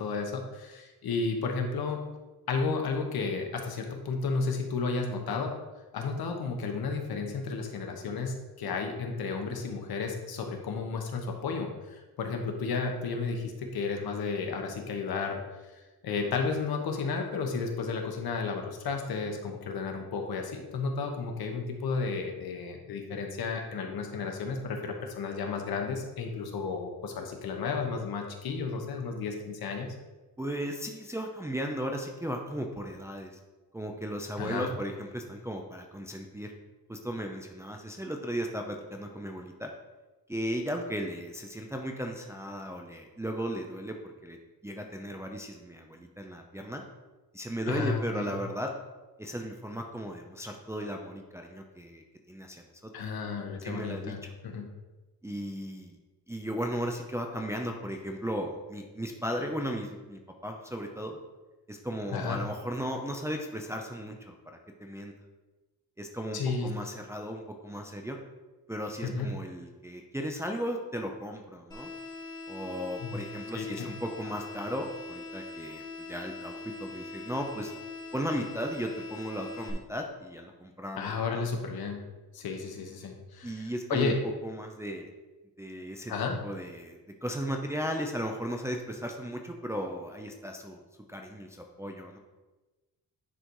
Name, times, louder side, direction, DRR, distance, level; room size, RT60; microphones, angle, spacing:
voice 1, 0.0-2.0 2.5-5.5 5.9-15.4 15.7-29.9 34.4-34.7 47.7-48.4 52.9-54.7 62.1-62.4 66.3-66.7 69.0-69.3 73.0-73.2 73.5-73.9 81.0-82.0 82.3-84.2 86.1-86.4, left 4 dB, 65° left, 3 dB, 1.2 m, -33 dB
voice 2, 30.4-33.4 33.7-36.5 36.9-39.7 40.3-44.0 44.2-44.4 44.6-46.8 47.3-48.7 49.2-52.9 53.6-54.3 55.2-56.0 56.3-61.2 61.7-65.1 66.0-68.2 68.7-71.9 72.5-77.7 78.1-81.4 83.4-84.2 84.4-85.1 85.6-86.1 86.4-90.8 91.1-92.2, equal, 5° right, 2 dB, 0.5 m, -36 dB
sound 1, 71.7-79.7, left 3 dB, 10° left, 2.6 m, -42 dB
9.9 x 4.0 x 4.7 m, 1.2 s
wide cardioid pair, 165°, 40 cm